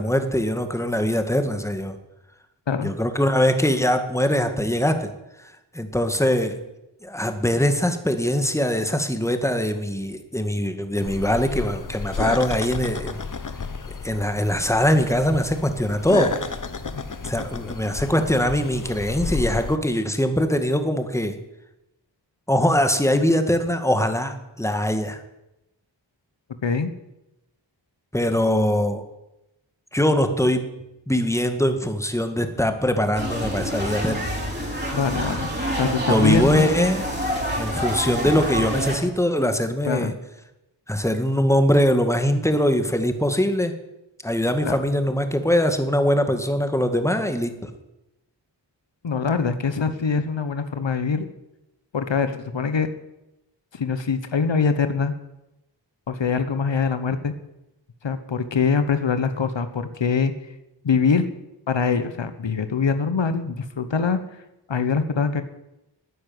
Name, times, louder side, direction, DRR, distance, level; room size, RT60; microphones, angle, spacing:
voice 1, 0.0-2.0 2.8-5.1 5.7-6.6 7.0-13.2 14.0-16.3 17.2-21.4 22.5-25.2 28.1-29.0 29.9-30.6 31.1-34.3 36.1-37.0 37.6-40.1 40.9-43.7 44.2-47.7, equal, 5° left, 7 dB, 2.0 m, -22 dB
sound 1, 11.0-19.8, left 5 dB, 45° left, 1.1 m, -32 dB
sound 2, 33.1-39.0, equal, 25° right, 5.2 m, -27 dB
voice 2, 34.9-35.5 35.8-36.7 39.8-40.1 44.6-44.8 49.0-51.3 51.9-52.9 53.7-55.1 56.1-57.3 58.0-60.3 60.8-61.3 61.7-64.2 64.7-65.4, left 5 dB, 75° left, 10 dB, 1.2 m, -23 dB
13.0 x 9.7 x 9.5 m, 0.93 s
wide cardioid pair, 50°, 45 cm